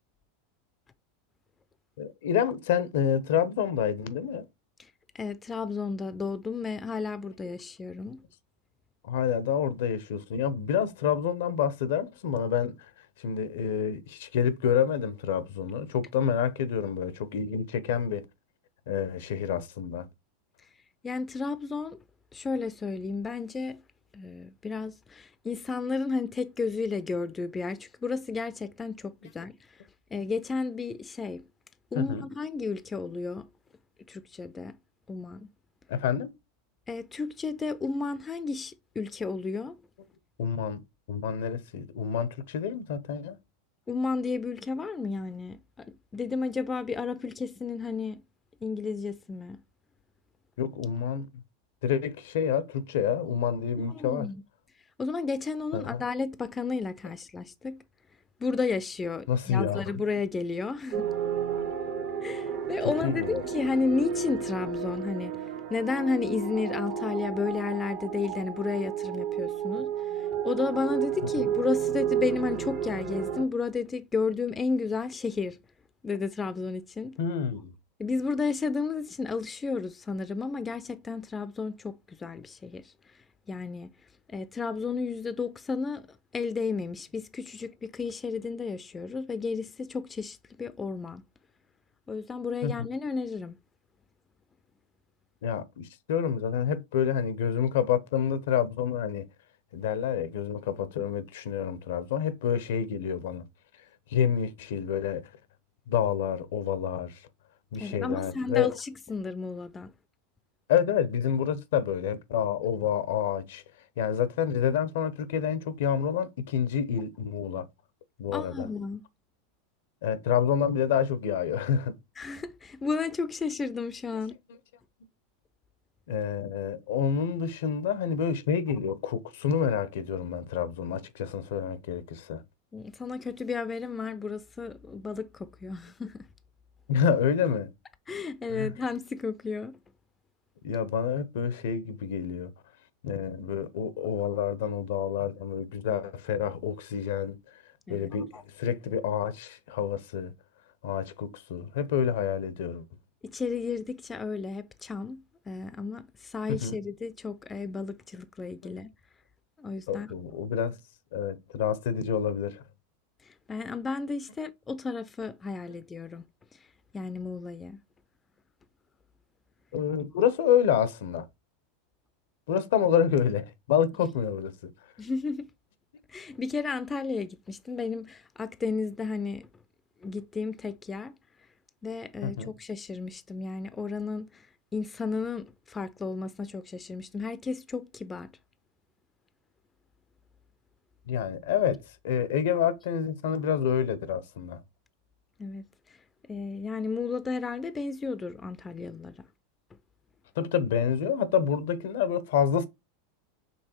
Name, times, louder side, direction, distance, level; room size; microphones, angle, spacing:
voice 1, 2.0-4.4 9.0-12.7 13.2-18.2 18.9-20.1 32.0-32.3 35.9-36.3 40.4-40.8 41.1-43.4 50.6-51.3 51.8-54.3 55.7-56.0 59.3-59.8 61.6-61.7 63.0-63.3 71.4-71.5 77.2-77.7 92.6-92.7 95.4-99.3 99.7-103.4 104.1-105.2 105.9-107.2 107.7-108.8 110.7-113.6 114.0-117.7 118.2-118.7 120.0-122.0 126.1-132.4 136.9-137.7 138.5-138.7 140.6-142.5 143.0-147.4 147.9-150.3 150.8-152.8 156.5-156.8 158.6-158.7 159.9-160.8 161.1-162.6 169.7-171.3 172.5-174.7 182.2-182.5 191.1-194.6 200.4-202.7, left 8 dB, 75° left, 0.6 m, -28 dB
voice 2, 5.1-8.2 21.0-22.0 22.3-23.8 24.1-29.6 30.1-31.4 31.9-33.5 34.1-34.7 35.1-35.5 36.9-39.8 43.9-48.2 48.6-49.6 53.9-54.4 55.0-57.8 58.4-61.1 62.2-65.3 65.7-69.9 70.2-75.6 76.0-77.2 78.0-82.9 83.5-83.9 84.3-86.1 86.3-91.2 92.1-93.6 107.8-109.9 118.3-119.0 122.2-124.4 132.7-136.3 138.1-139.8 147.9-148.4 153.2-158.9 159.6-160.1 163.5-166.2 166.9-167.8 175.0-175.5 176.1-179.5 180.0-181.1 181.8-184.5 184.7-188.3 195.4-195.6 196.3-199.2, left 4 dB, 20° left, 0.4 m, -33 dB
sound 1, 60.9-73.4, right 8 dB, 55° right, 1.0 m, -32 dB
5.4 x 3.3 x 2.9 m
hypercardioid pair, 110°, 0 cm